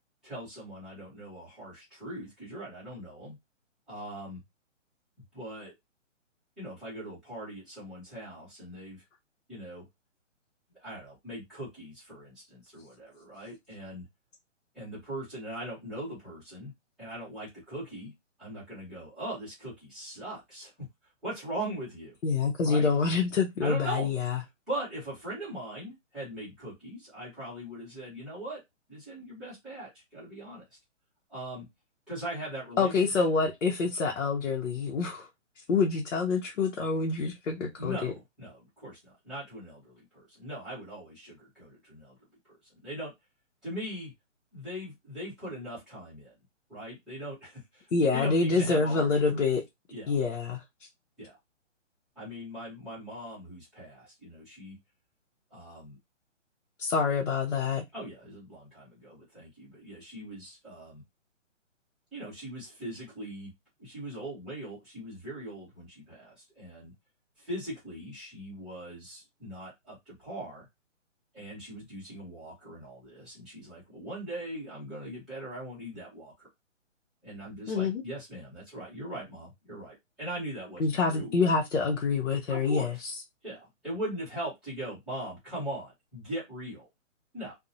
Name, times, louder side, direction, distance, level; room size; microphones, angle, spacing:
voice 1, 0.2-3.4 3.9-4.4 5.3-5.7 6.6-9.0 9.5-9.8 10.8-14.0 14.7-16.7 17.0-18.1 18.4-20.9 21.2-22.2 22.6-22.9 23.6-24.2 24.7-28.6 28.9-30.6 31.3-31.7 32.1-32.9 37.8-42.1 42.8-43.1 43.6-44.1 44.5-46.3 46.7-49.5 49.9-50.1 51.2-51.3 52.2-54.8 55.5-56.0 57.9-61.0 62.1-63.5 63.8-66.9 67.4-70.7 71.3-76.5 77.2-81.3 82.5-83.1 83.4-86.9 87.3-87.5, right 1 dB, ahead, 0.5 m, -40 dB
voice 2, 22.2-24.4 32.8-35.3 35.7-38.1 47.9-49.6 50.1-50.6 56.8-57.8 77.7-78.0 80.8-82.9, left 4 dB, 70° left, 0.7 m, -26 dB
2.5 x 2.0 x 2.6 m
hypercardioid pair, 150°, 38 cm